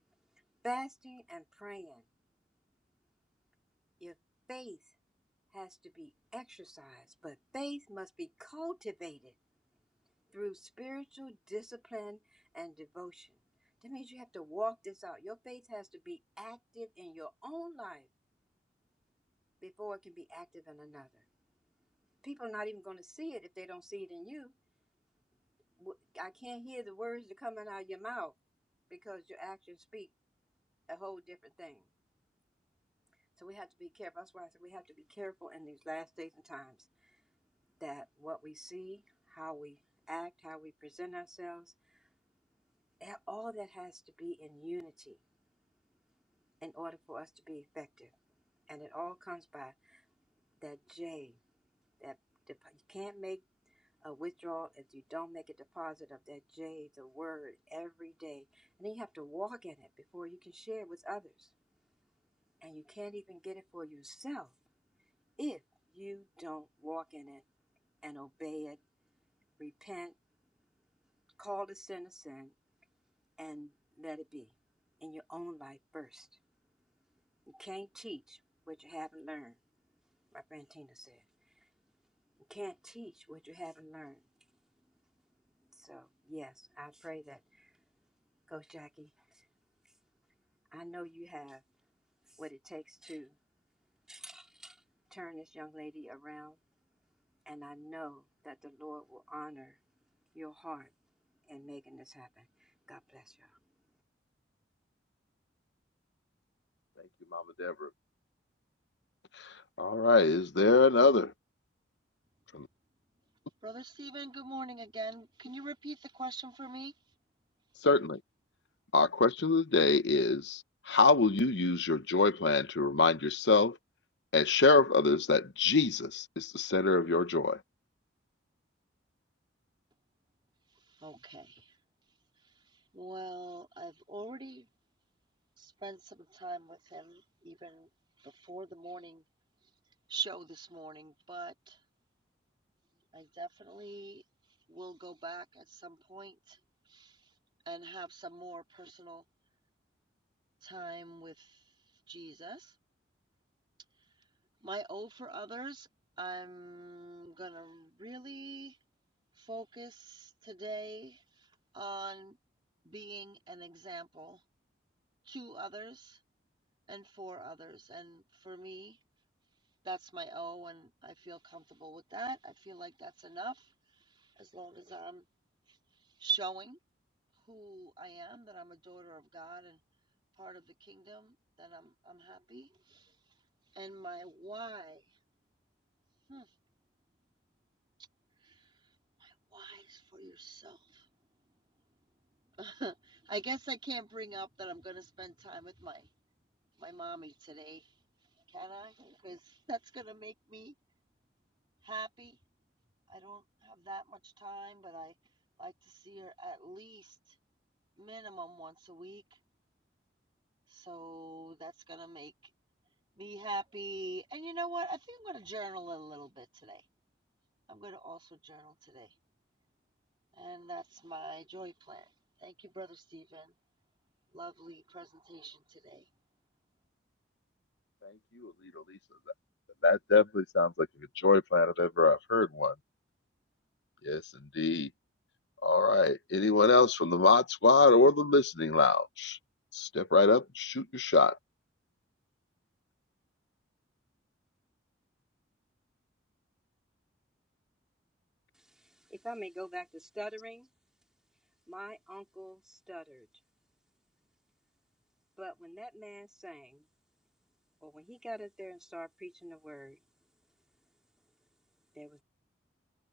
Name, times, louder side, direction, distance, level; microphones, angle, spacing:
voice 1, 0.6-2.0 4.0-4.2 4.5-4.8 5.5-9.3 10.3-13.3 13.8-18.1 19.6-21.2 22.2-24.5 25.8-28.3 28.9-30.1 30.9-31.9 33.4-36.8 37.8-39.8 40.1-42.1 43.0-45.2 46.6-48.1 48.7-50.1 50.6-51.4 52.0-52.2 52.5-53.4 54.0-61.5 62.6-64.5 65.4-65.6 65.9-67.4 68.0-68.8 69.6-70.1 71.4-72.5 73.4-74.5 75.0-76.3 77.5-78.4 78.7-79.6 80.3-81.2 82.5-84.2 85.7-87.8 88.5-89.4 90.7-91.6 92.3-93.4 94.1-94.8 95.1-96.6 97.5-99.8 100.3-100.9 101.5-103.6 248.5-250.7 251.7-253.3 255.4-256.9 257.8-260.0 261.9-262.2, equal, 5° right, 2.7 m, -46 dB
voice 2, 107.3-107.9 109.8-111.3 112.5-112.7 117.8-118.2 118.9-120.6 120.9-123.8 124.3-127.6 228.0-228.1 228.4-228.5 228.9-229.0 229.8-230.9 231.2-232.7 234.0-234.2 234.5-234.9 235.6-239.4 239.7-241.4, left 3 dB, 70° left, 1.0 m, -25 dB
voice 3, 113.6-116.9 130.7-131.8 132.4-134.7 135.6-137.9 138.2-139.2 140.1-141.8 143.1-144.2 144.7-146.6 146.9-147.3 147.7-149.2 150.6-151.7 152.1-152.7 154.6-155.9 156.2-158.8 159.4-162.4 162.8-164.4 165.2-166.2 166.9-169.0 169.8-175.3 175.7-175.8 176.2-176.8 177.5-179.8 180.4-183.1 183.7-185.2 186.3-186.5 188.4-188.7 189.2-191.1 192.6-196.1 196.8-197.9 198.5-200.7 201.8-202.4 203.1-205.1 205.6-207.4 208.0-209.2 210.7-212.3 213.1-216.8 217.7-219.1 220.3-222.1 222.4-223.5 224.3-226.1, right 3 dB, 25° right, 3.1 m, -44 dB
head